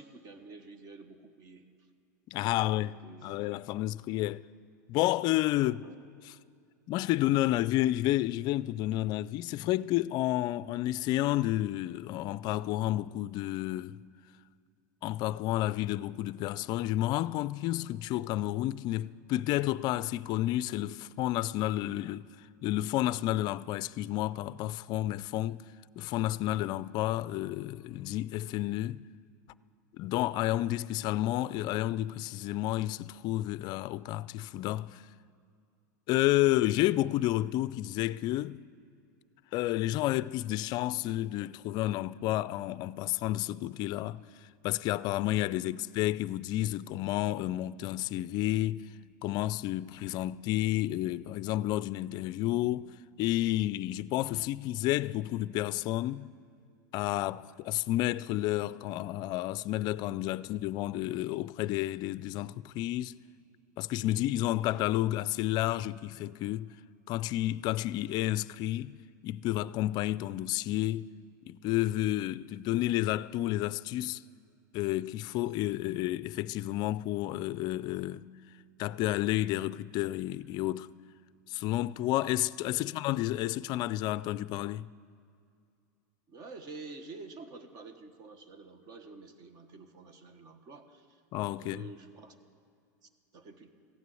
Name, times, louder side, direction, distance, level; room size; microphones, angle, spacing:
voice 1, 0.0-1.7 2.5-3.5 5.5-6.0 45.5-45.8 82.8-82.9 86.3-91.2 91.6-92.4 93.0-93.7, right 3 dB, 45° right, 1.3 m, -49 dB
voice 2, 2.3-3.0 3.2-4.4 4.9-5.8 6.9-14.0 15.0-22.3 22.6-25.6 26.0-29.0 29.9-35.0 36.1-38.6 39.5-44.2 44.6-48.8 49.2-52.9 53.2-56.3 56.9-63.2 63.8-66.7 67.1-69.0 69.2-71.1 71.5-74.2 74.7-78.3 78.8-80.9 81.5-84.9 91.3-91.8, left 15 dB, 45° left, 0.4 m, -30 dB
15.0 x 9.4 x 7.7 m
supercardioid pair, 115°, 10 cm